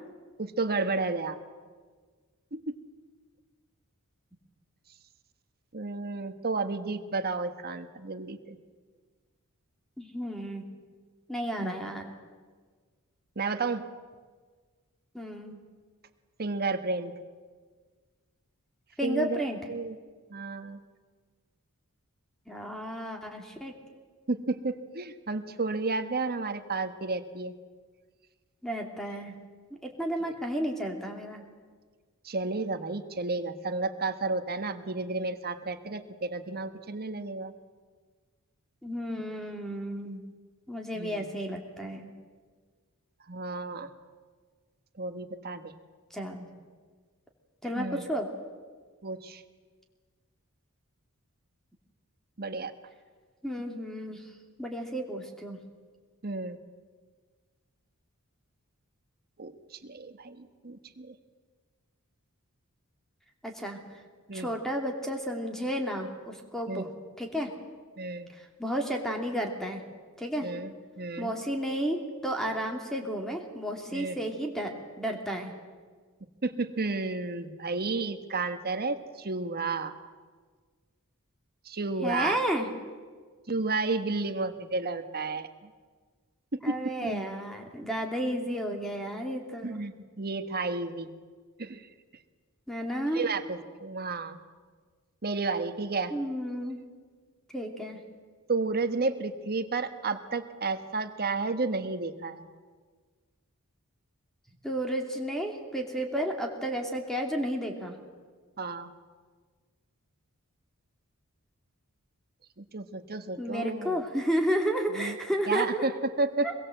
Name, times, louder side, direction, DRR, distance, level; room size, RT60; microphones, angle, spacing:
voice 1, 0.4-1.4 2.5-2.8 5.7-8.6 11.6-11.8 13.4-13.9 16.4-17.1 19.0-20.0 20.3-20.8 24.3-27.5 32.2-37.5 40.9-41.3 43.3-43.9 45.0-45.7 47.7-48.0 49.0-49.4 52.4-52.7 56.2-56.6 59.4-61.1 64.3-64.5 66.7-66.9 68.0-68.3 70.4-71.3 73.9-74.2 76.4-79.9 81.6-82.4 83.5-85.7 86.5-87.3 89.6-91.1 91.6-91.9 93.1-94.4 95.2-96.1 98.5-102.5 108.6-108.9 112.6-114.0 114.9-115.1 115.5-116.5, right 3 dB, 45° right, 9 dB, 1.4 m, -32 dB
voice 2, 10.0-10.6 11.3-12.1 15.1-15.6 19.0-19.6 22.5-23.7 28.6-29.3 29.8-31.4 38.8-40.2 40.7-42.1 46.1-46.5 47.6-48.3 53.4-54.2 54.6-55.6 63.4-63.8 64.3-66.9 67.2-67.5 68.3-69.8 70.2-70.5 71.2-75.5 82.0-82.7 86.6-89.8 92.7-93.3 96.1-96.8 97.5-98.0 104.6-108.0 113.4-115.9 116.4-116.5, equal, ahead, 2 dB, 2.8 m, -32 dB
25.0 x 21.5 x 7.9 m, 1.5 s
head